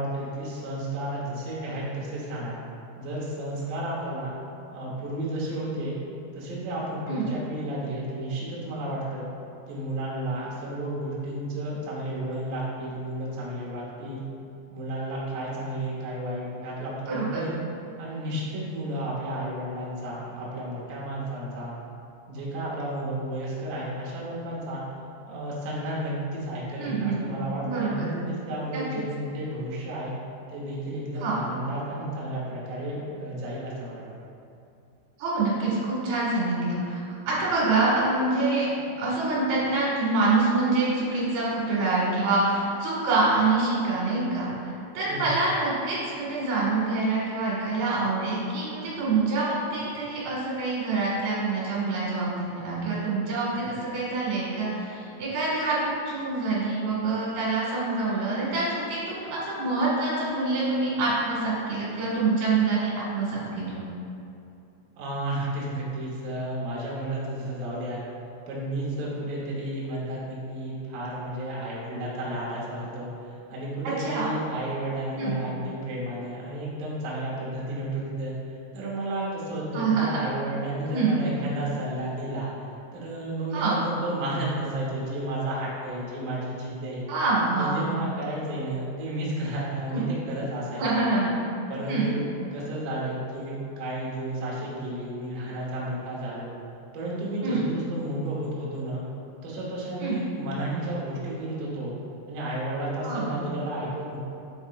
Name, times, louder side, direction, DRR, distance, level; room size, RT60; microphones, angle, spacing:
voice 1, 0.0-2.6 3.0-4.3 4.7-6.0 6.4-9.2 9.7-14.2 14.7-17.6 18.0-21.7 22.3-24.8 25.3-30.2 30.5-34.1 45.1-45.3 65.0-68.0 68.5-78.4 78.7-82.5 82.9-87.0 87.5-91.0 91.7-96.5 96.9-99.0 99.4-101.9 102.3-104.2, right 1 dB, 80° right, -6 dB, 2.0 m, -32 dB
voice 2, 17.1-17.4 26.8-27.2 27.6-28.2 28.7-28.8 31.2-31.4 35.2-38.7 39.0-63.8 74.0-74.3 75.2-75.4 79.7-80.2 80.9-81.2 83.5-83.8 87.1-87.9 89.9-90.1 90.7-91.3 91.9-92.1 97.4-97.6 100.0-100.2 103.0-103.4, right 3 dB, 60° right, -7 dB, 3.2 m, -26 dB
7.9 x 7.0 x 2.4 m, 2.6 s
omnidirectional pair, 5.6 m